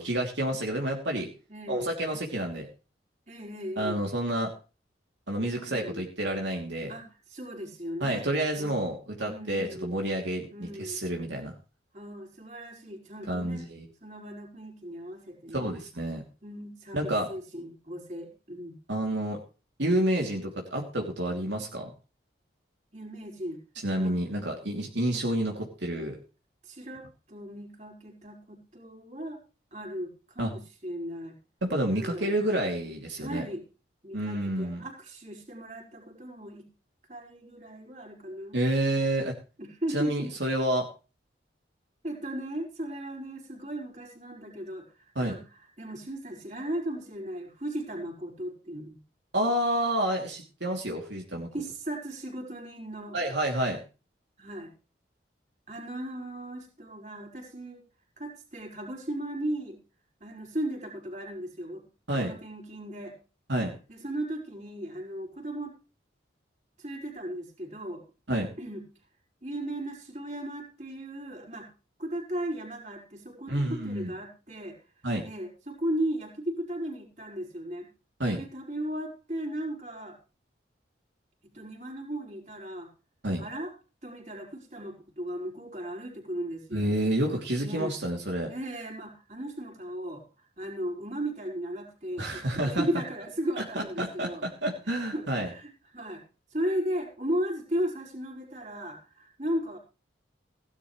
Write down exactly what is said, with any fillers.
気が引けましたけど、でもやっぱり、まあ、お酒の席なんで、あのそんなあの水臭いこと言ってられないんで、あ、そうですよね。はい、とりあえずもう歌ってちょっと盛り上げに徹するみたいな素晴らしい、ちゃんと感ね、じ。その場の雰囲気に合わせてそうね、ですね。うん、サーなんビスか精神旺盛、うん、あの有名人とかって会ったことありますか？有名人、ちなみになんかい印象に残ってる。ちらっと見かけたことはあるかもあ、しれない。やっぱでも見かけるぐらいですよはね。い、見うかけてん。握手してもらったこともいっかいぐらいはあるかな。えー、ちなみにそれは、えっとね、それはね、すごい昔なんだけど、はあ、い。でも、しゅんさん知らないかもしれない。藤田誠っていう、ああ、知ってますよ、藤田必誠。殺仕事人の、はいはいはい。はい、あの人が、私、かつて鹿児島にあの住んでたことがあるんですよ。は夫がい。転勤で。はい。で、その時にあの子供連れてたんですけど、はい。有名な城山っていう、まあ、小高い山があって、そこうんうにホテルんがあって、はい。で、そこに焼肉食べに行ったんですよね。はで、い。食べ終わって、なんか、えっと、庭の方にいたら、はあい。らっと見たら藤田誠が向こうから歩いてくるんですよ。えー、よく気づきましたね、それ。ええまあ、あの人の顔、あの馬みたいに長くて、見たからすぐ分かるんですけど、はい。はい、それで思わず手を差し伸べたら、なんか、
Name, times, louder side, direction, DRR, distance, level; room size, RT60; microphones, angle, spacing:
voice 1, 0.0-1.3 1.7-2.7 3.8-4.5 5.3-6.9 8.0-11.5 13.3-13.8 15.5-16.2 16.9-17.3 18.9-19.4 19.8-21.9 23.8-26.2 30.4-30.5 31.6-33.4 34.1-34.8 38.5-39.3 39.9-40.9 45.1-45.3 49.3-51.5 53.1-53.8 62.1-62.3 63.5-63.7 68.3-68.5 73.5-74.1 75.0-75.2 78.2-78.4 83.2-83.4 86.7-88.5 92.2-92.9 93.6-95.5, right 1 dB, 75° right, 0 dB, 2.9 m, -29 dB
voice 2, 1.5-1.9 3.3-4.0 5.5-6.1 6.9-8.3 8.6-8.8 9.2-10.0 10.5-11.0 11.9-13.6 14.0-15.7 16.4-18.8 22.9-23.6 24.0-24.2 26.6-29.4 29.7-31.4 31.9-32.4 33.2-33.6 34.0-36.7 37.1-38.6 39.6-40.3 42.0-49.0 51.5-53.2 54.4-54.7 55.7-57.8 58.2-59.8 60.2-61.9 62.1-63.2 63.9-65.7 66.8-68.0 68.6-68.9 69.4-71.7 72.0-74.8 75.2-77.9 78.4-80.2 81.4-82.9 83.4-83.7 84.0-86.9 87.6-87.9 88.5-94.5 95.0-96.2 96.5-99.8, right 1 dB, 40° right, 1 dB, 5.1 m, -36 dB
17.0 x 12.0 x 3.2 m, 0.34 s
head